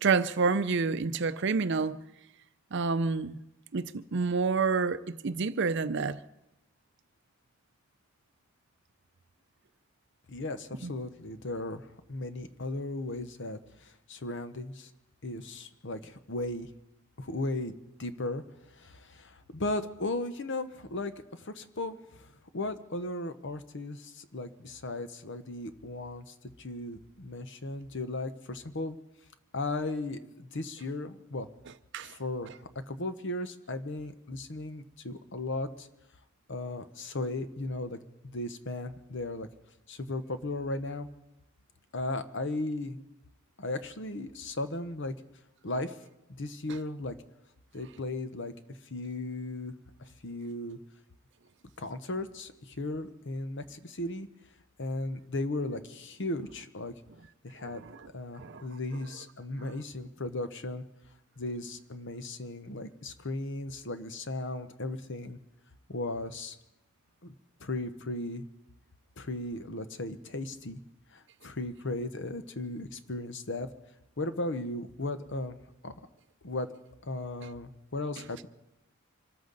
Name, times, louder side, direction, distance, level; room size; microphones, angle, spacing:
voice 1, 0.0-2.0 2.7-3.4 3.7-6.2 10.8-10.9 31.9-32.1 58.4-58.6, right 4 dB, 55° right, 0.6 m, -28 dB
voice 2, 10.3-14.9 15.2-16.7 17.2-17.7 18.0-18.4 18.7-29.0 29.5-31.5 32.0-35.9 36.5-39.5 39.9-41.1 41.9-43.0 43.6-45.1 45.6-46.0 46.3-47.2 47.7-49.7 50.0-50.8 51.8-54.3 54.8-56.9 57.4-57.8 58.1-60.8 61.4-65.4 65.9-66.6 67.2-67.3 67.6-68.4 69.2-70.8 71.1-73.7 74.2-75.6 75.8-75.9 76.4-76.7 77.0-78.5, left 2 dB, 55° left, 1.0 m, -36 dB
25.5 x 13.5 x 4.0 m
head